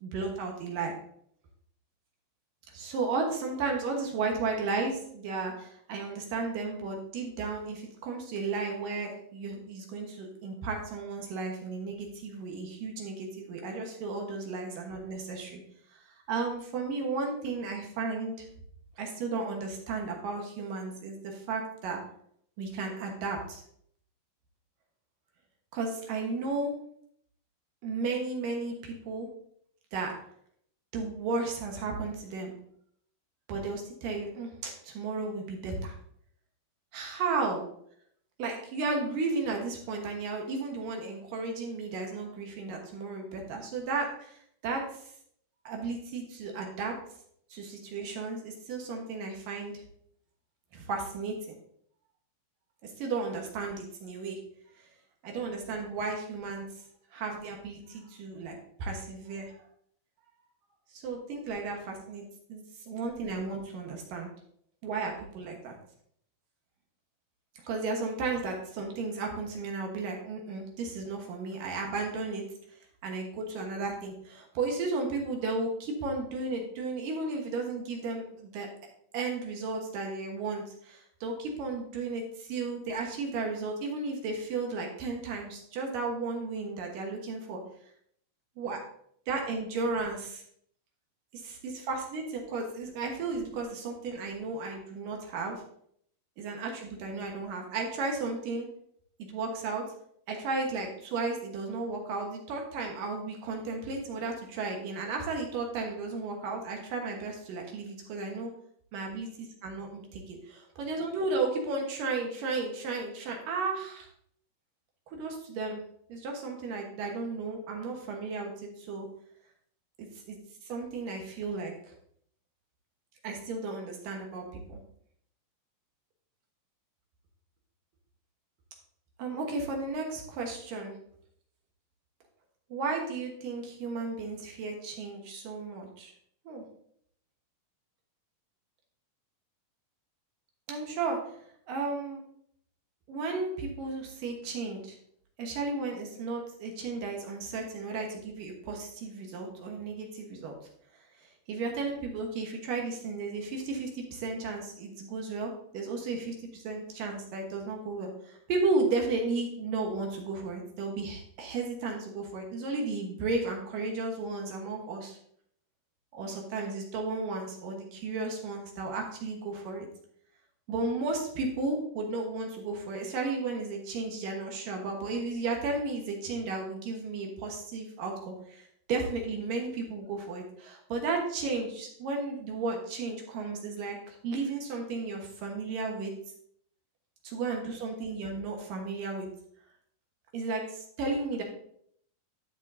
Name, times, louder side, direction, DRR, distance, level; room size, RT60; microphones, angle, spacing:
voice 1, 0.0-0.9 2.7-15.6 15.9-16.0 16.3-18.5 19.0-22.0 22.6-23.6 25.7-26.8 27.8-29.3 29.9-30.1 30.9-32.5 33.5-35.9 36.9-37.6 38.4-44.8 45.7-47.0 47.5-49.7 50.7-51.6 52.8-54.4 55.2-56.7 57.1-59.6 60.9-62.2 62.5-64.3 64.8-65.8 67.6-72.4 73.0-78.7 79.1-87.6 88.6-88.8 89.3-90.4 91.3-95.6 96.4-98.7 99.3-99.9 100.3-108.5 108.9-114.1 115.1-115.8 116.1-119.1 120.0-120.4 120.6-121.7 123.2-124.4 124.7-124.8 129.2-130.9 132.7-136.1 136.5-136.6 140.7-141.2 141.7-142.2 143.1-145.0 145.4-150.5 151.2-165.2 166.1-169.9 170.7-186.1 187.2-189.3 190.3-191.4, right 3 dB, 75° right, 2 dB, 2.9 m, -34 dB
12.0 x 6.0 x 2.7 m, 0.66 s
omnidirectional pair, 4.1 m